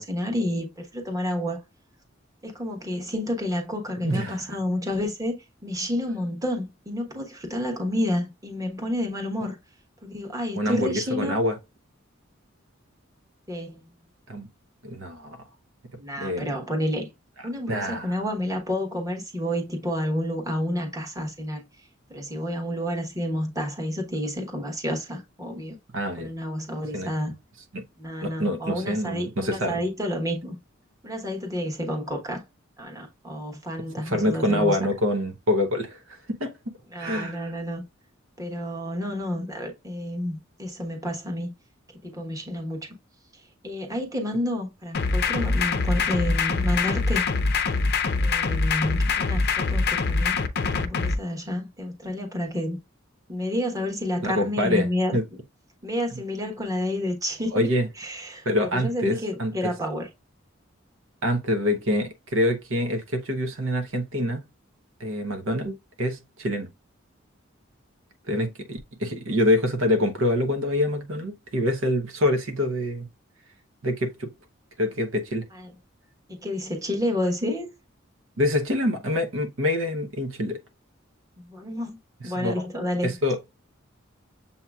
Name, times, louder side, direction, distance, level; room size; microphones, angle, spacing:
voice 1, 0.0-1.6 2.4-5.3 5.6-9.6 10.0-11.4 13.5-13.8 16.0-17.1 17.4-21.6 22.1-25.8 26.2-27.3 28.0-30.6 31.0-32.4 32.8-34.8 36.9-37.8 38.4-41.5 42.0-42.8 43.6-47.2 48.2-52.8 53.3-55.2 55.8-57.7 58.0-60.1 75.5-75.7 76.3-77.7 81.4-82.0 82.2-83.1, left 1 dB, 15° right, 1.1 m, -30 dB
voice 2, 4.0-4.5 10.5-11.6 14.3-14.4 14.8-15.4 16.2-16.5 17.7-18.2 25.9-26.3 26.9-27.1 27.7-27.8 28.2-29.8 34.0-36.0 36.3-37.5 54.2-54.9 55.1-55.2 56.1-56.2 57.5-57.9 58.4-59.7 61.2-64.4 65.0-66.7 68.3-73.1 73.8-74.3 74.8-75.5 78.4-80.6 82.2-82.7 83.0-83.4, left 1 dB, 80° right, 0.9 m, -26 dB
sound 1, 44.9-51.1, left 4 dB, 55° left, 0.5 m, -24 dB
7.0 x 2.8 x 2.3 m
head